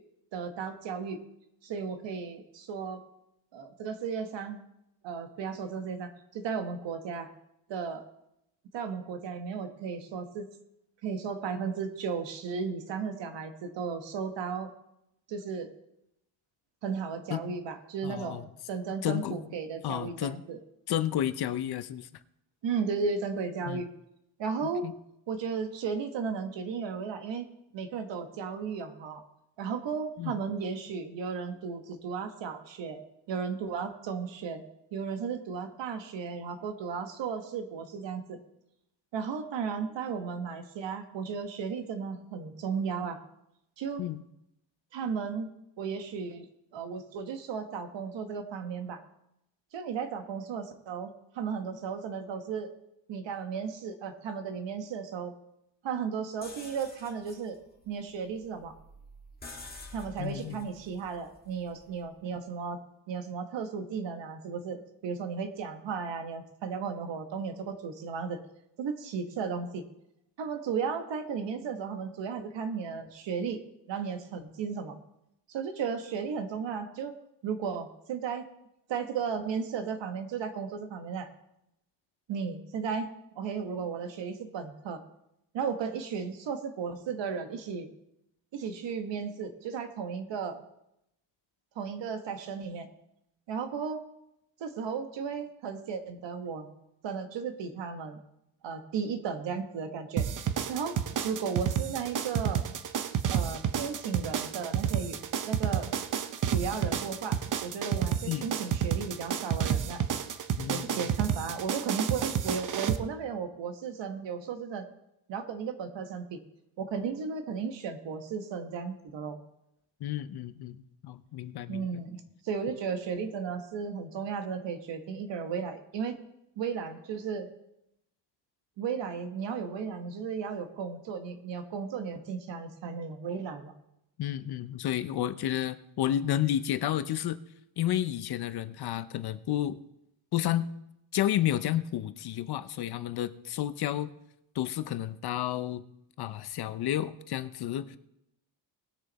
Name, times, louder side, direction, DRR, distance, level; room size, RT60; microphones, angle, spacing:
voice 1, 0.3-1.2 1.6-3.0 3.5-4.6 5.0-7.3 7.7-8.0 8.7-10.5 11.0-14.7 15.3-15.7 16.8-20.6 22.6-23.9 24.4-24.9 25.3-27.5 27.7-29.2 29.6-33.0 33.3-34.6 34.9-38.4 39.1-43.2 43.8-44.1 44.9-45.5 45.8-46.5 46.7-49.0 49.7-52.7 53.1-55.3 55.8-57.6 57.8-58.7 59.9-62.8 63.1-68.4 68.8-69.8 70.4-73.6 73.9-75.0 75.5-77.1 77.4-78.5 78.9-81.3 82.3-85.0 85.5-87.9 88.5-90.6 91.7-92.9 93.5-94.0 94.6-96.7 97.0-98.2 98.6-100.3 100.7-101.0 101.2-102.6 103.3-105.2 105.4-105.9 106.5-110.0 110.7-114.8 115.3-116.4 116.8-119.4 121.7-126.2 126.6-127.5 128.8-133.7, right 6 dB, 65° right, 7 dB, 1.6 m, -35 dB
voice 2, 18.0-18.4 19.0-19.4 19.8-20.4 20.9-22.1 23.7-23.8 24.8-24.9 30.2-30.4 44.0-44.2 60.2-60.7 108.3-108.5 110.6-111.1 120.0-122.0 134.2-137.4 137.8-139.8 140.3-140.7 141.1-144.1 144.5-145.8 146.2-148.0, left 11 dB, 55° left, 13 dB, 0.8 m, -31 dB
sound 1, 56.4-62.2, left 3 dB, 20° left, 1.7 m, -50 dB
sound 2, 100.2-113.0, right 8 dB, 40° right, 0.8 m, -30 dB
19.5 x 6.6 x 4.1 m, 0.81 s
cardioid pair, 140°, 46 cm